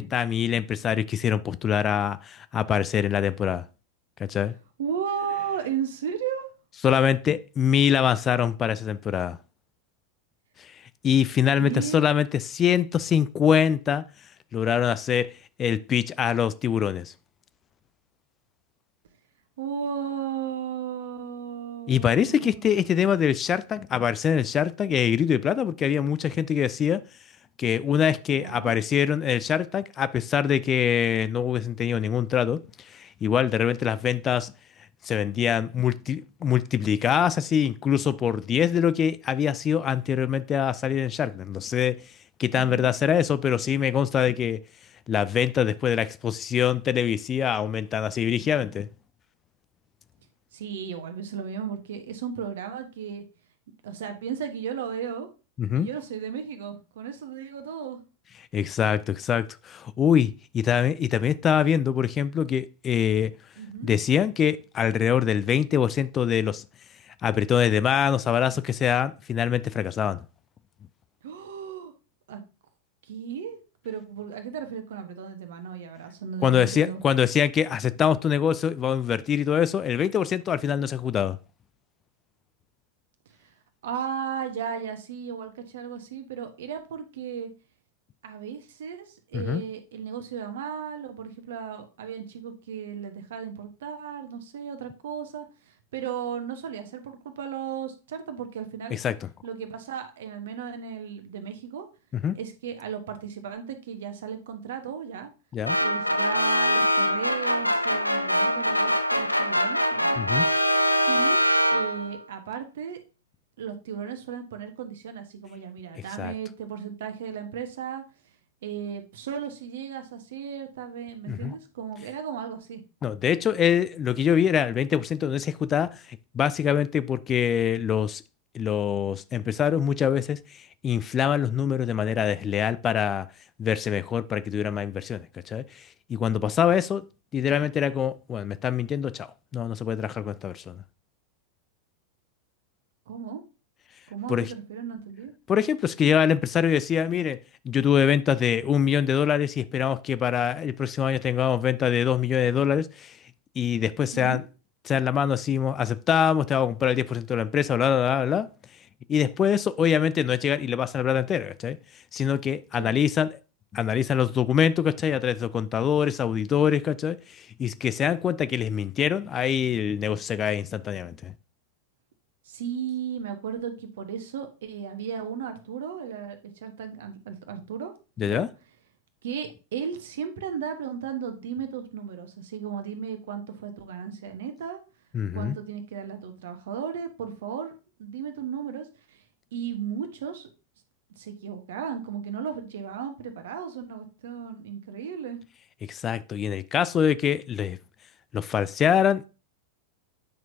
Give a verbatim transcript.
mil empresarios quisieron postular a, a aparecer en la temporada. ¿Cachai? Wow, ¿en serio? Solamente mil avanzaron para esa temporada. Y finalmente ¿Qué? solamente ciento cincuenta lograron hacer el pitch a los tiburones. Y Wow. parece que este, este tema del Shark Tank, aparecer en el Shark Tank, es el grito de plata, porque había mucha gente que decía que una vez que aparecieron en el Shark Tank, a pesar de que no hubiesen tenido ningún trato, igual de repente las ventas se vendían multi- multiplicadas así, incluso por diez de lo que había sido anteriormente a salir en Shark Tank. No sé qué tan verdad será eso, pero sí me consta de que las ventas después de la exposición televisiva aumentan así brígidamente. Sí, igual pienso lo mismo porque es un programa que, o sea, piensa que yo lo veo y Ujú. yo no soy de México, con eso te digo todo. Exacto, exacto. Uy, y también, y también estaba viendo, por ejemplo, que eh, Ujú. decían que alrededor del veinte por ciento de los apretones de manos, abrazos que se dan, finalmente fracasaban. ¡Oh! ¿A qué? ¿Pero por- a qué te refieres con apretones de mano y abrazos? No te Cuando decía, entiendo. cuando decían que aceptamos tu negocio, vamos a invertir y todo eso, el veinte por ciento al final no se ejecutaba. Ah, ya, ya, sí, igual caché algo así, pero era porque a veces Ujú. eh, el negocio iba mal, o por ejemplo, a- habían chicos que les dejaba de importar, no sé, otras cosas, pero no solía ser por culpa de los chartas, porque al final Exacto. lo que pasa, en, al menos en el de México, Ujú. es que a los participantes que ya salen contrato, ya, ¿Ya? les da los correos que remiten a estos tiburones, ya, Ujú. y eh, aparte, los tiburones suelen poner condiciones, así como ya, mira, dame Exacto. este porcentaje de la empresa, eh, solo si llegas a cierta, ve- ¿me Ujú. entiendes? Como, era como algo así. No, de hecho, eh, lo que yo vi era el veinte por ciento no se ejecutaba básicamente porque los, los empresarios muchas veces inflaban los números de manera desleal para verse mejor, para que tuvieran más inversiones, ¿cachai? Y cuando pasaba eso, literalmente era como, bueno, me están mintiendo, chao. No, no se puede trabajar con esta persona. ¿Cómo? ¿Cómo? ¿A Por, qué te ej- refieres? No entendí. por ejemplo, es que llegaba el empresario y decía, mire, yo tuve ventas de un millón de dólares y esperamos que para el próximo año tengamos ventas de dos millones de dólares. Y después se Ujú. dan, se dan la mano, decimos, aceptamos, te vamos a comprar el diez por ciento de la empresa, bla, bla, bla, bla. Y después de eso, obviamente, no es llegar y le pasan la plata entera, ¿cachai? Sino que analizan, analizan los documentos, ¿cachai? A través de los contadores, auditores, ¿cachai? Y es que se dan cuenta que les mintieron, ahí el negocio se cae instantáneamente. Sí, me acuerdo que por eso eh, había uno, Arturo, el, el Shark Tank Ar- Ar- Arturo, ¿Ya, ¿ya? ya? Que él siempre andaba preguntando, dime tus números, así como dime cuánto fue tu ganancia neta, Ujú. cuánto tienes que darle a tus trabajadores, por favor, dime tus números. Y muchos se equivocaban, como que no los llevaban preparados, es una cuestión increíble. Exacto. Y en el caso de que les, los falsearan,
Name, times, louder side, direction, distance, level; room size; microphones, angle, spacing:
voice 1, 0.0-3.6 4.2-4.5 6.8-9.4 10.6-10.8 11.0-14.0 14.5-17.1 21.9-27.0 27.6-34.5 35.0-42.0 42.4-44.6 45.1-48.9 55.6-55.9 58.5-63.3 63.8-66.6 67.2-70.2 76.4-81.4 89.3-89.6 98.9-99.3 102.1-102.4 105.5-105.8 110.2-110.5 116.2-116.3 121.3-121.5 123.0-126.0 126.3-128.2 128.5-133.3 133.6-137.0 137.3-139.3 139.5-140.8 144.3-144.5 145.5-147.4 147.6-153.2 153.6-154.4 154.9-158.5 159.1-161.8 162.1-163.4 163.7-171.3 178.2-178.5 185.1-185.6 195.9-197.8 198.3-199.3, left 8 dB, 25° left, 0.4 m, -24 dB
voice 2, 4.8-6.5 11.6-12.0 19.6-22.6 28.3-28.7 42.5-42.9 50.5-53.2 53.8-55.3 55.7-58.0 63.6-63.9 71.2-71.9 72.3-72.4 73.1-77.0 83.8-87.5 88.2-95.4 95.9-99.0 99.4-101.9 102.3-105.3 105.8-110.2 111.1-111.4 111.7-113.0 113.6-118.0 118.6-122.8 143.1-143.4 144.1-145.3 154.1-154.4 162.8-163.0 172.4-177.9 178.2-178.4 179.2-184.8 185.3-188.9 189.5-190.5 191.2-195.4, right 8 dB, 60° right, 1.2 m, -35 dB
sound 1, 105.7-112.2, equal, 85° left, 0.5 m, -23 dB
9.3 x 6.0 x 2.7 m
figure-of-eight pair, 90°, 0 cm